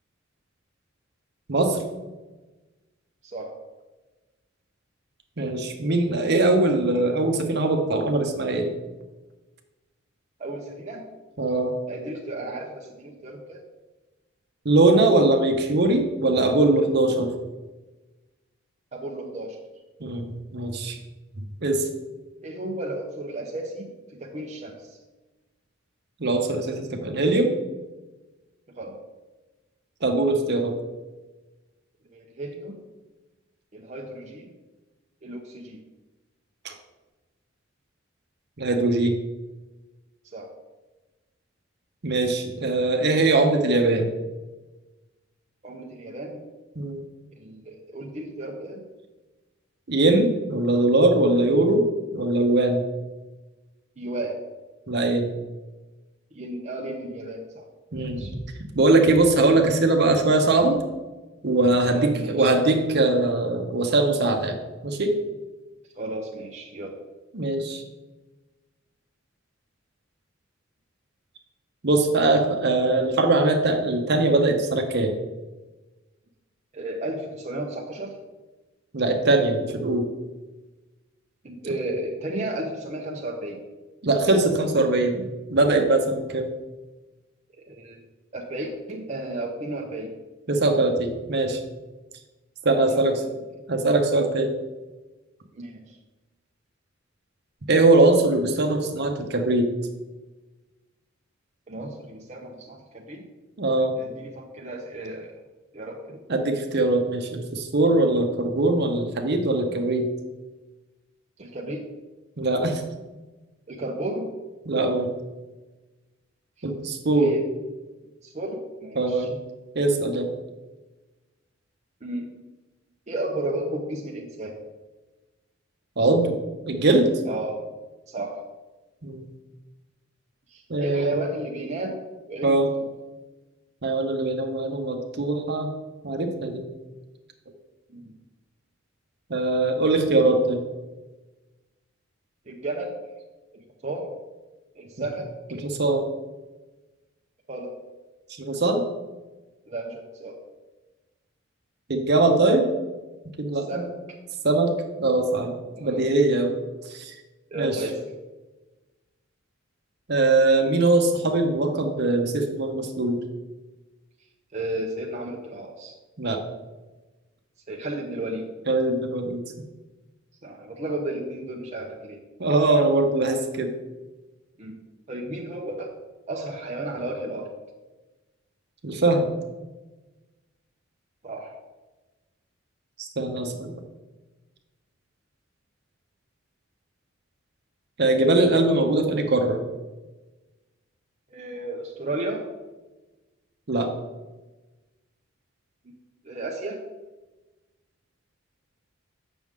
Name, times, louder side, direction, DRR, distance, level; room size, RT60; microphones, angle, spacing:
voice 1, 1.5-1.8 5.4-8.7 11.4-11.8 14.6-17.3 20.0-21.0 21.6-21.9 26.2-27.5 30.0-30.7 36.6-36.7 38.6-39.1 42.0-44.1 46.8-47.0 49.9-51.9 52.1-52.8 54.9-55.3 57.9-58.2 58.7-60.8 61.4-64.5 64.8-65.2 67.3-67.8 71.8-75.1 78.9-80.1 81.6-81.7 84.0-86.5 90.5-91.6 92.6-93.2 93.7-94.5 97.7-99.7 103.6-104.0 106.3-110.1 112.4-112.8 114.7-115.1 116.6-117.3 119.0-119.4 119.7-120.3 126.0-126.4 126.7-127.1 129.0-129.3 130.7-131.1 132.4-132.7 133.8-135.7 136.0-136.6 139.3-140.6 145.0-145.1 145.6-146.0 148.4-148.8 151.9-152.7 153.4-153.9 154.4-154.7 155.0-155.5 155.8-156.6 156.9-157.1 157.6-157.8 160.1-163.2 166.2-166.4 168.7-169.4 172.4-173.7 178.8-179.3 183.0-183.7 188.0-189.6 193.7-193.9, right 2 dB, 55° right, 4 dB, 0.9 m, -21 dB
voice 2, 10.4-11.0 11.9-13.6 18.9-19.6 22.4-23.9 24.2-25.0 28.8-29.0 32.1-32.8 33.7-34.5 35.2-35.8 40.3-40.5 45.6-46.4 47.4-48.8 54.0-54.4 56.3-57.6 57.9-58.3 61.8-62.5 66.0-66.9 76.7-78.1 81.4-83.6 87.7-88.0 88.3-90.1 92.9-93.1 95.5-96.0 101.7-103.2 104.0-105.4 105.7-106.2 111.4-111.8 113.7-114.3 117.1-117.4 118.2-119.3 122.0-122.3 123.1-124.6 127.2-127.6 128.1-128.3 130.5-132.0 132.3-132.9 137.9-138.1 142.5-142.9 143.5-144.1 144.8-145.3 147.5-147.7 149.7-150.4 153.7-153.9 155.8-156.0 157.5-158.0 164.5-166.0 167.7-168.4 170.4-172.2 174.6-174.8 175.1-176.0 176.3-177.5 181.2-181.5 191.3-192.4 196.2-196.8, right 1 dB, 35° right, -1 dB, 0.7 m, -33 dB
7.9 x 6.1 x 3.6 m, 1.2 s
head